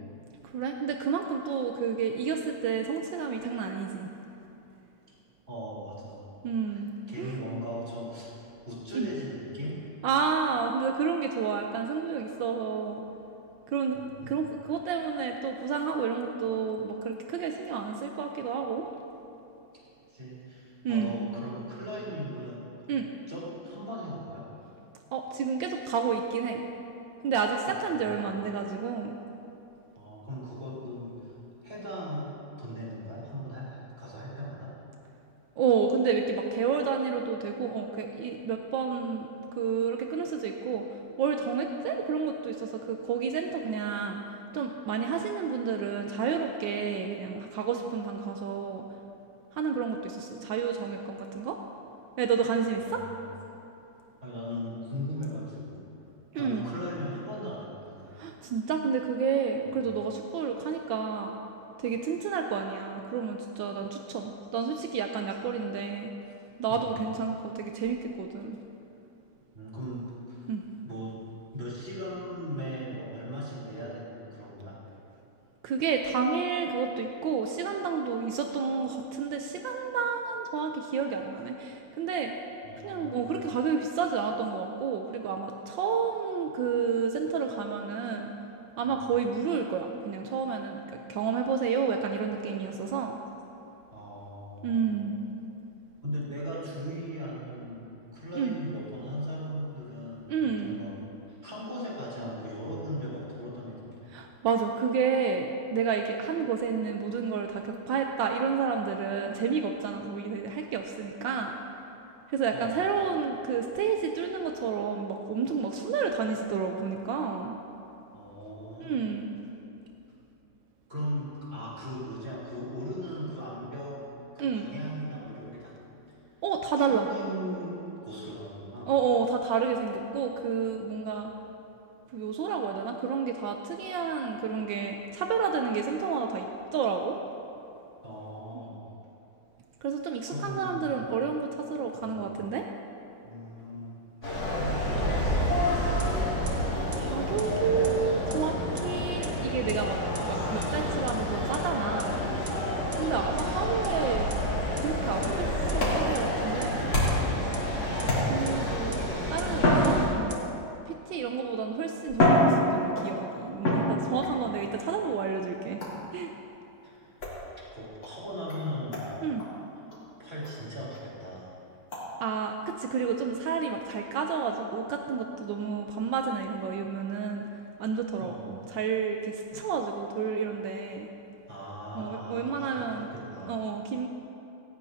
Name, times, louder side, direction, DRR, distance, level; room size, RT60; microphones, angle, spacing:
voice 1, 0.4-4.1 6.4-6.9 7.2-7.4 8.9-9.1 10.0-13.0 13.7-14.0 14.3-18.8 20.8-21.1 22.9-23.1 25.1-26.7 27.2-29.2 35.6-39.3 39.6-44.2 44.5-48.8 49.5-51.6 52.2-53.0 56.3-56.7 58.1-61.3 61.8-66.1 66.6-68.6 70.5-70.6 75.6-82.3 82.8-88.3 88.8-90.8 91.1-93.2 94.6-95.2 98.3-98.5 100.3-100.8 104.1-111.5 112.3-117.5 118.8-119.3 124.4-124.7 126.4-127.1 128.9-131.3 132.1-137.2 139.8-142.6 146.9-152.1 153.0-154.3 154.8-156.9 158.3-159.0 159.3-160.4 160.9-165.8 166.1-166.3 169.2-169.4 172.2-177.4 177.8-181.1 181.9-183.1 183.5-184.1, right 6 dB, 85° right, 4 dB, 1.4 m, -30 dB
voice 2, 5.5-6.2 6.7-6.8 7.1-8.3 8.7-9.8 13.9-14.5 20.1-22.6 23.3-24.5 27.7-28.2 30.0-31.3 31.6-34.7 52.8-53.2 54.2-55.9 56.4-58.1 66.7-66.9 69.5-70.5 70.8-71.1 71.5-74.8 82.6-83.3 88.8-89.1 93.9-95.2 96.0-100.9 101.3-104.0 107.9-108.0 112.5-112.8 118.1-119.1 120.9-124.0 124.3-125.7 126.8-128.9 138.0-138.8 140.3-141.0 142.0-142.3 143.2-143.9 144.6-145.9 152.8-153.3 158.1-158.8 164.0-165.0 166.8-169.1 170.2-171.5 178.2-178.5 181.5-183.6, equal, 35° right, -7 dB, 3.9 m, -38 dB
sound 1, 144.2-160.1, left 1 dB, 40° left, 3.6 m, -29 dB
sound 2, 146.0-146.1 146.5-146.6 146.9-147.0 147.4-147.5 147.8-147.9 148.3-148.4 148.8-148.9 149.2-149.3 149.7-149.8 150.1-150.2 150.6-150.7 151.1-151.2 151.5-151.6 152.0-152.1 152.5-152.6 152.9-153.0 153.4-153.5 153.8-153.9 154.3-154.4 154.8-154.9 155.2-155.3 155.7-155.8 156.1-156.2 156.6-156.7 157.1-157.2 157.5-157.6 158.0-158.1 158.4-158.5 158.9-159.0 159.4-159.5 159.8-159.9 160.3-160.4, right 5 dB, 55° right, 1.7 m, -41 dB
sound 3, 155.8-157.4 158.0-158.6 159.5-160.6 161.5-161.6 162.1-163.2 163.6-164.4 165.8-166.1 167.2-167.4 168.0-168.1 168.5-168.6 168.9-169.1 169.4-169.5 169.9-170.0 170.4-170.5 170.9-171.0 171.9-172.0, left 1 dB, 75° left, 3.8 m, -26 dB
17.5 x 16.5 x 2.8 m, 2.9 s
omnidirectional pair, 2.0 m